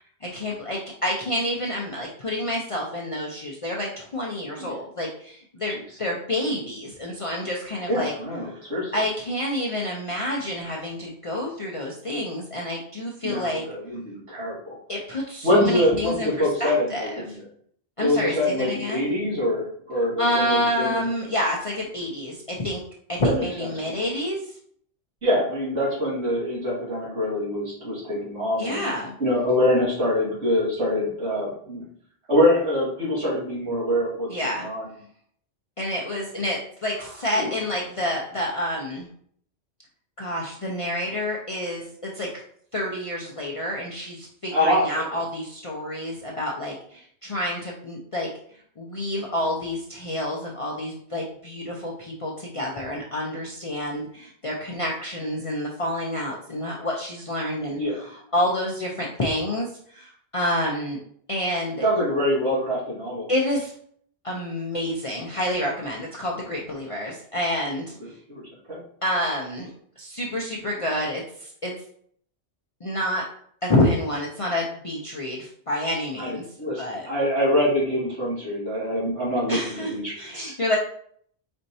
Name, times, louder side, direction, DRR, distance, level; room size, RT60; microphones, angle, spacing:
voice 1, 0.2-8.1 8.5-8.6 8.9-13.6 14.9-17.4 18.0-19.2 20.2-22.8 23.1-24.6 28.6-29.1 34.3-34.7 35.8-39.1 40.2-42.3 42.7-48.3 48.8-61.0 61.3-61.8 63.3-63.7 64.2-67.9 69.0-69.7 70.0-71.7 72.8-73.2 73.6-76.4 76.8-77.1 79.5-79.9 80.2-80.8, left 1 dB, 40° left, -3 dB, 0.6 m, -28 dB
voice 2, 7.9-9.0 13.2-14.8 15.4-17.4 18.0-21.0 23.2-23.4 25.2-28.8 29.2-31.8 32.3-34.9 37.3-37.5 44.5-45.0 57.7-58.0 61.8-63.3 68.0-68.4 68.7-68.8 76.2-80.5, left 1 dB, 85° right, -7 dB, 2.3 m, -24 dB
4.4 x 4.3 x 2.6 m, 0.63 s
omnidirectional pair, 1.1 m